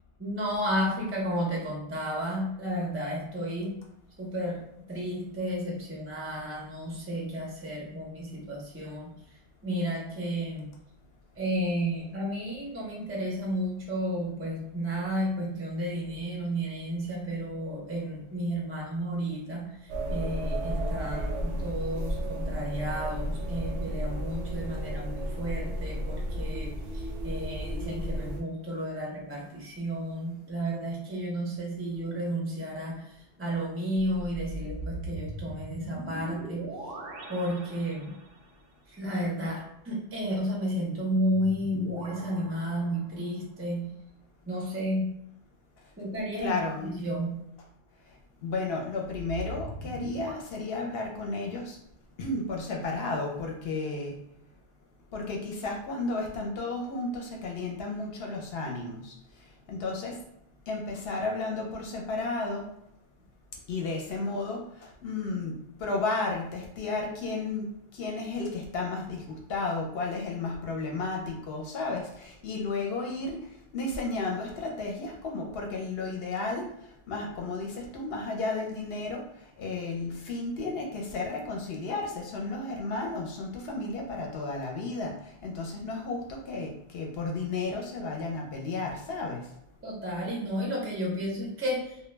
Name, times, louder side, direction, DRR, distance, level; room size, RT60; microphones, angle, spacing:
voice 1, 0.2-3.8 4.2-4.6 4.9-9.1 9.6-10.7 11.4-36.7 37.3-38.1 38.9-43.9 44.5-45.1 46.0-47.4 89.8-92.0, equal, 20° right, -3 dB, 0.3 m, -32 dB
sound 1, 19.9-28.4, equal, 90° right, 0.9 m, -33 dB
sound 2, 33.9-38.5 41.3-43.4 49.0-50.3, right 1 dB, 65° right, 0.7 m, -40 dB
voice 2, 46.4-46.9 48.4-51.8 52.2-54.1 55.1-59.1 59.7-60.2 60.7-62.6 63.7-67.6 67.9-73.4 73.7-76.7 77.1-79.2 79.6-85.1 85.4-89.4, left 3 dB, 65° left, 0 dB, 0.7 m, -33 dB
2.1 x 2.1 x 3.1 m, 0.77 s
omnidirectional pair, 1.2 m